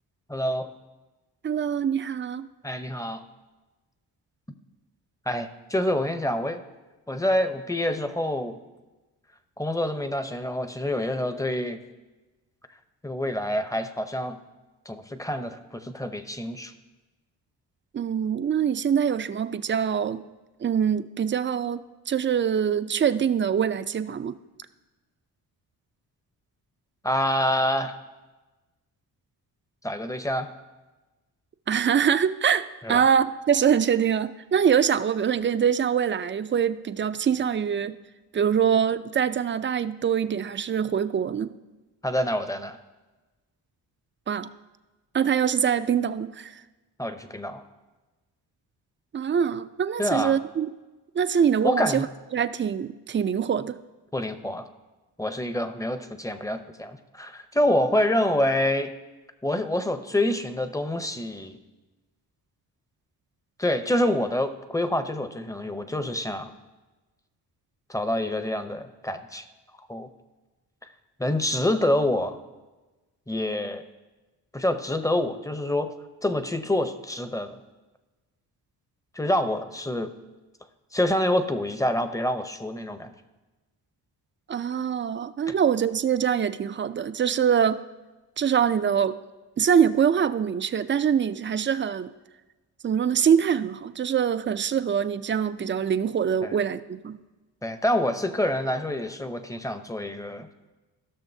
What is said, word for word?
Hello，Hello，你好。哎，你好，哎，就是我跟你讲，我也我在我毕业之后工作这么一段时间之后，其实有些时候对这个未来还好像总是看的不是特别清楚。嗯，那你现在有什么比较，嗯，比较就是确定的未来计划吗？啊，找一个对象，对吧？啊，确实很确定了。那你有想过，比如说你跟你对象未来会比较倾向于，比如说在加拿大多一点，还是回国呢？他在哪儿，我在哪儿，哇，那他要是在冰岛呢？那我就去冰岛了。啊，那那其实，对啊，那其实你的未来计划我感觉其实还挺挺灵活的。不灵活了，我是一个没有主见，不叫主见，就我会认为我我所追寻的东西。对，就是我的规划，就是我追求的东西，我就是想找到一个这样的感情，然后能值得我，也不叫值得我，就是说这么去做是值得的，就让我是，就相当于我赌一下，然后别让我输那种感觉。哦，啊那我觉得其实这样也挺好的，就是至少你的虽然你规划不明确，但是你还是很怎么说呢，心态很好，就是很适合你这样比较灵活的对未来计划。对，但我是个人来说，也是我挺想做一个。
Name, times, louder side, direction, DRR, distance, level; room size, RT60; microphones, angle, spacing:
voice 1, 0.3-0.7 2.6-3.2 5.3-6.6 7.1-8.6 9.6-11.8 13.0-14.4 14.9-16.7 27.0-28.0 29.8-30.5 32.8-33.0 42.0-42.8 47.0-47.6 50.0-50.4 51.6-52.1 54.1-54.7 55.2-58.9 59.4-61.6 63.6-66.5 67.9-69.5 69.8-70.1 71.2-72.4 73.3-73.8 74.5-75.9 76.2-77.6 79.1-80.1 80.9-83.1 85.5-85.6 96.4-96.6 97.6-100.5, left 1 dB, 10° left, 9 dB, 0.6 m, -27 dB
voice 2, 1.4-2.5 17.9-20.2 20.6-24.4 31.7-38.0 38.3-41.5 44.3-44.5 45.1-46.6 49.1-50.7 51.1-52.1 52.3-53.8 84.5-87.8 88.4-89.2 89.6-92.1 92.8-97.2, right 8 dB, 30° right, 13 dB, 0.4 m, -24 dB
15.5 x 6.4 x 2.7 m, 1.2 s
cardioid pair, 75°, 41 cm